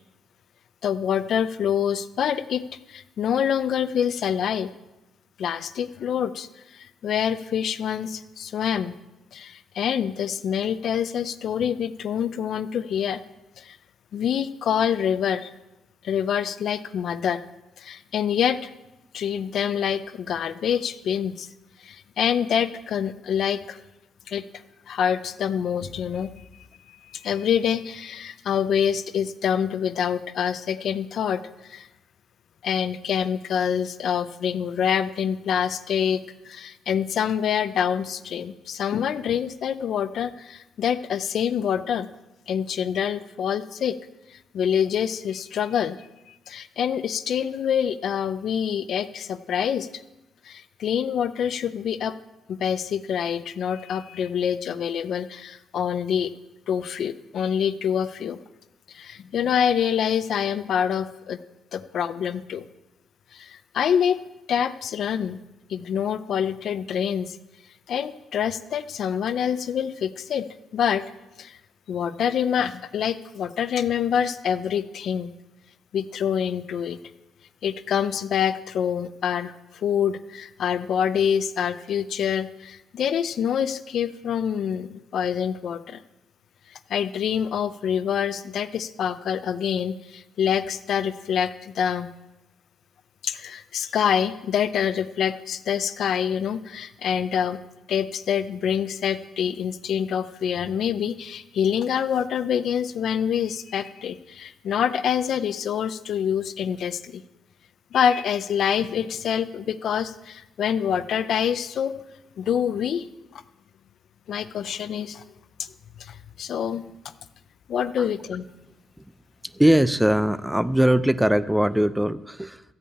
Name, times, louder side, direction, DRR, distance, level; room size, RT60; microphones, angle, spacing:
voice 1, 0.8-4.7 5.4-8.9 9.3-13.2 13.6-13.8 14.1-15.5 16.0-17.4 17.8-18.7 19.1-21.5 21.8-23.8 24.3-31.9 32.6-42.1 42.5-44.0 44.3-49.9 50.4-52.2 52.5-56.3 56.7-58.4 58.9-61.4 61.7-62.6 63.3-64.2 64.5-65.4 65.7-67.4 67.9-70.5 70.7-71.0 71.4-71.6 71.9-75.3 75.9-77.0 77.6-79.5 79.8-86.0 86.9-92.1 93.2-97.6 97.9-107.2 107.9-112.0 112.4-113.1 113.3-113.4 114.3-115.2 115.6-115.7 116.0-116.8 117.7-118.5, left 8 dB, 65° left, 13 dB, 0.5 m, -26 dB
voice 2, 119.5-122.6, equal, 5° right, 14 dB, 0.5 m, -20 dB
14.0 x 5.5 x 8.6 m, 0.98 s
cardioid pair, 90°, 0 cm